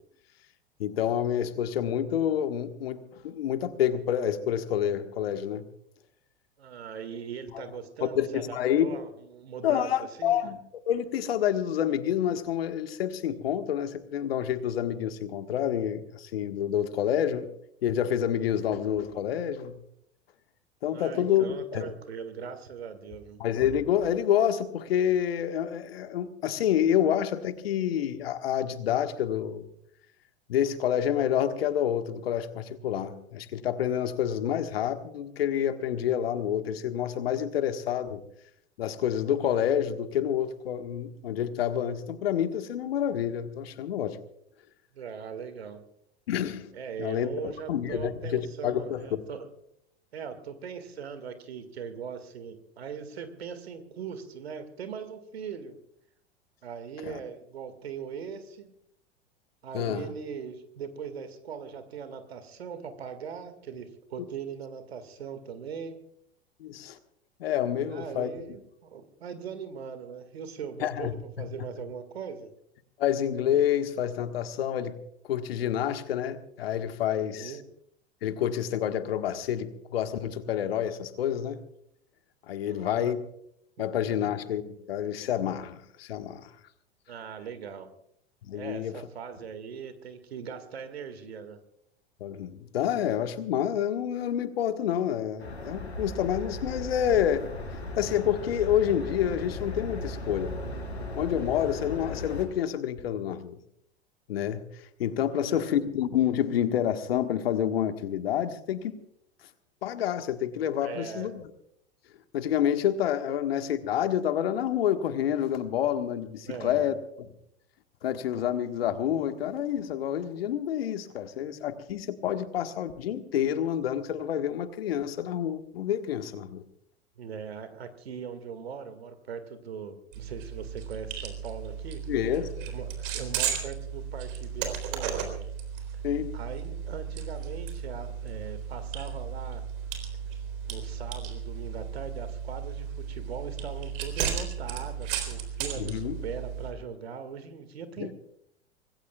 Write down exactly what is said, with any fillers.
Então, a minha esposa tinha muito, muito, muito apego por esse, por esse colégio, né? Ah, e ele tá gostando? Se adaptou? Mudança assim? Ele tem saudade dos amiguinhos, mas como eles sempre se encontram, né? Sempre dá um jeito dos amiguinhos se encontrarem, assim, do, do outro colégio. E ele já fez amiguinhos novos no outro colégio. Então tá ah, tudo... Então, tranquilo, graças a Deus. Meu. Mas ele, ele gosta, porque, assim, eu acho até que a, a didática do, desse colégio é melhor do que a do outro, do colégio particular. Acho que ele está aprendendo as coisas mais rápido do que ele aprendia lá no outro. Ele se mostra mais interessado das coisas do colégio do que no outro, onde ele estava antes. Então, para mim, está sendo uma maravilha. Estou achando ótimo. Ah, legal. É, Além eu já estou né? pensando... É, eu tô pensando aqui que é igual assim, aí você pensa em custo, né? Tem mais um filho. Aí é igual tenho esse, aí ah. ele, depois da escola, já tem a natação para pagar, que ele botei ele na natação também. Isso. É, o meu aí, faz. Vai desanimando, né? E o seu, botou para fazer mais alguma coisa? Faz inglês, faz natação, ele curte ginástica, né? Aí ele faz. Uhum. Ele curte esse negócio de acrobacia, ele gosta muito de super-herói, essas coisas, né? Aí ele vai, vai pra ginástica, ele se amarra, se amarra. Ah, legal. É, essa fase aí tem que gastar energia, né? Tá, é, eu acho mal, eu não, eu não me importo, não. É, é, custa mais, mas é... Assim, é porque hoje em dia a gente não tem muita escolha. Onde eu moro, você não, você não vê criança brincando na rua. Né? Então, para seu filho ter algum tipo de interação, para ele fazer alguma atividade, você tem que pagar, você tem que levar para esses lugares. Antigamente, eu tava, nessa idade, eu estava na rua, correndo, jogando bola, andando de bicicleta, né? Tinha os amigos da rua, então era isso. Agora, hoje em dia, não vê isso, cara. Você, aqui você pode passar o dia inteiro andando, que você não vai ver uma criança na rua. Não vê criança na rua. É, aqui onde eu moro, eu moro perto do... Não sei se você conhece São Paulo aqui. Yes. Eu, eu moro perto do Parque Ibirapuera. Sim. Aí, antigamente, a, é, passava lá no sábado, domingo à tarde, as quadras de futebol estavam todas lotadas, com fila de espera para jogar. Hoje em dia tem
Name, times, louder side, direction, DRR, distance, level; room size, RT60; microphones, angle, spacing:
voice 1, 0.8-5.7 7.5-7.6 8.0-8.9 9.6-10.6 10.9-17.5 17.8-19.8 20.8-21.4 21.7-21.9 23.4-29.7 30.5-38.2 38.8-44.2 46.3-46.7 47.0-47.3 47.7-49.2 57.0-57.2 59.7-60.1 66.6-67.0 67.4-68.3 70.8-71.7 73.0-75.0 75.3-77.6 78.2-81.6 82.5-83.2 83.8-86.5 88.4-88.9 92.2-97.5 98.0-100.5 101.2-103.6 104.3-104.7 105.0-109.0 109.8-111.4 112.3-116.9 118.0-126.6 132.1-132.7 136.0-136.3 145.8-146.2 148.0-148.1, left 10 dB, 65° left, 9 dB, 1.6 m, -28 dB
voice 2, 6.6-9.9 10.2-10.4 20.9-23.4 44.9-45.8 46.7-49.5 50.1-55.8 56.6-58.7 59.6-66.0 67.8-72.5 77.2-77.6 82.7-83.1 87.1-87.9 88.5-91.6 105.3-105.7 110.8-111.3 116.4-117.0 127.2-132.0 132.6-135.4 136.3-139.6 140.7-148.1, right 7 dB, 70° right, 10 dB, 2.1 m, -40 dB
Ambience Los Angeles River Plane, 95.4-102.5, left 2 dB, 85° left, 4.3 m, -37 dB
sound 1, 130.1-146.7, right 8 dB, 55° right, 3.7 m, -35 dB
25.5 x 20.0 x 2.4 m, 0.73 s
figure-of-eight pair, 90°, 32 cm